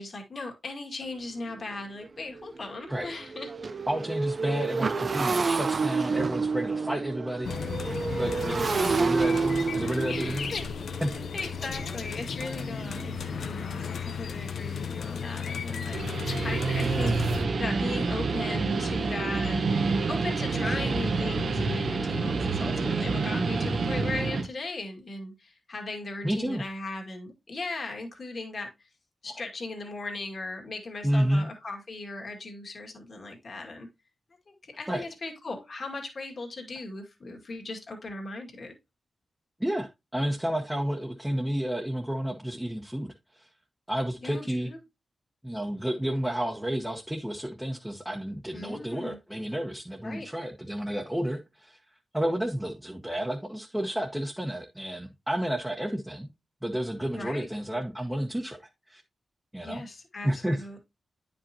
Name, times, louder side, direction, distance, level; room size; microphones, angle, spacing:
voice 1, 0.0-3.8 10.1-10.7 11.3-17.3 17.5-28.9 29.2-33.9 34.5-38.8 44.2-44.8 48.5-49.2 50.0-50.3 57.1-57.5 59.6-60.8, left 2 dB, 50° left, 2.1 m, -38 dB
Motorcycle, 1.0-1.1 1.6-1.7 2.0-13.6, right 4 dB, 45° right, 0.5 m, -30 dB
voice 2, 3.9-7.7 8.1-10.5 11.0-11.1 19.5-19.8 20.6-20.8 26.2-26.6 31.0-31.5 34.9-35.0 39.6-43.5 43.9-44.7 45.4-51.8 52.1-56.3 56.6-58.6 58.9-59.0 59.5-59.8 60.2-60.6, equal, 5° right, 1.1 m, -31 dB
sound 1, 7.4-17.5, left 7 dB, 80° left, 0.7 m, -35 dB
Guitar, 15.7-24.5, right 4 dB, 65° right, 0.9 m, -28 dB
9.7 x 5.3 x 2.8 m
wide cardioid pair, 95°, 0 cm